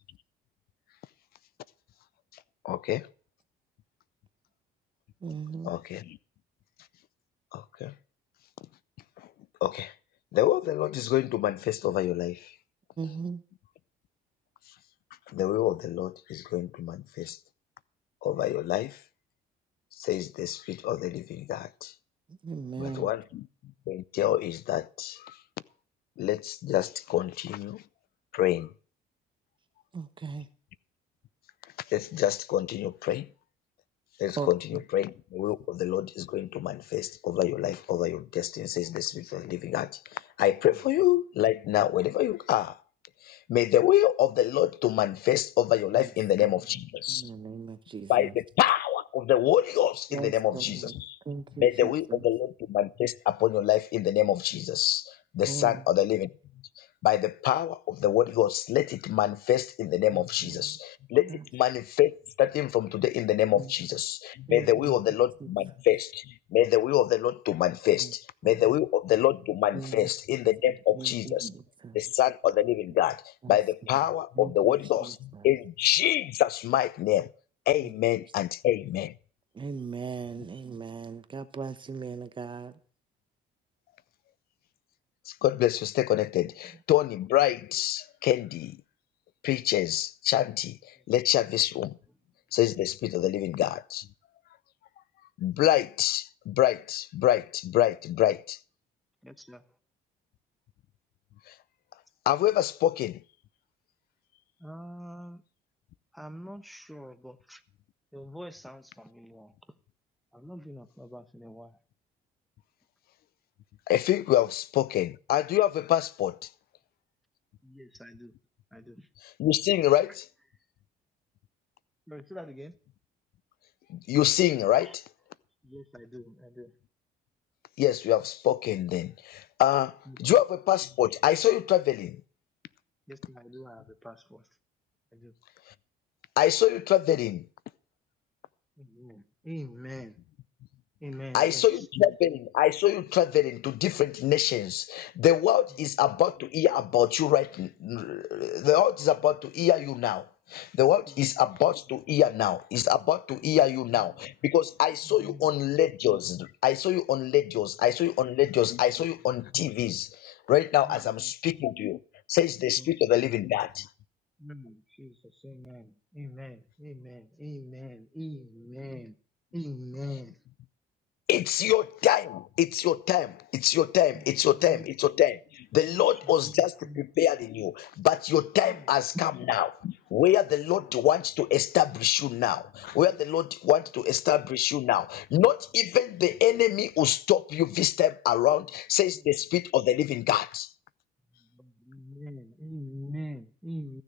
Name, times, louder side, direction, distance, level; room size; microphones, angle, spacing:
voice 1, 2.6-3.1 5.6-6.0 7.5-7.9 9.6-9.9 10.3-12.5 15.3-17.4 18.2-19.0 20.0-21.9 22.8-23.2 23.9-25.3 26.2-27.8 28.3-28.7 31.9-33.3 34.2-34.6 34.9-42.7 43.3-47.2 48.1-48.3 48.6-50.9 51.6-56.3 57.0-71.5 71.9-73.2 73.5-77.3 77.7-79.1 85.3-88.8 89.4-90.8 91.1-92.0 92.5-94.0 95.4-98.6 102.3-103.2 113.9-116.4 119.4-120.2 123.9-125.0 127.8-129.9 130.2-132.2 136.4-137.4 141.3-162.0 162.3-163.9 171.3-190.7, left 13 dB, 65° left, 0.5 m, -25 dB
voice 2, 5.2-5.8 13.0-13.4 22.3-23.1 29.9-30.5 34.4-34.8 45.9-46.1 46.4-46.5 47.1-48.3 50.1-50.9 51.2-52.3 55.5-55.9 60.1-60.8 61.2-61.4 63.5-63.7 64.5-65.0 65.4-65.5 68.0-68.1 68.4-68.8 69.7-70.1 70.7-72.0 73.4-73.6 74.3-75.5 77.8-77.9 79.5-82.8, right 5 dB, 30° right, 1.0 m, -39 dB
voice 3, 99.2-99.6 104.6-105.4 106.1-107.6 108.1-109.5 110.3-111.8 117.6-118.3 118.7-119.1 122.1-122.8 124.8-124.9 125.6-126.7 130.1-130.2 133.1-134.4 135.1-135.3 138.8-140.1 141.0-141.8 151.1-151.2 153.9-154.0 155.0-155.5 160.8-161.3 162.8-162.9 164.4-169.2 169.5-170.4 174.1-174.2 174.5-175.0 175.9-177.0 178.6-178.9 191.5-194.0, left 1 dB, ahead, 1.0 m, -43 dB
14.5 x 6.8 x 6.4 m
cardioid pair, 110°, 17 cm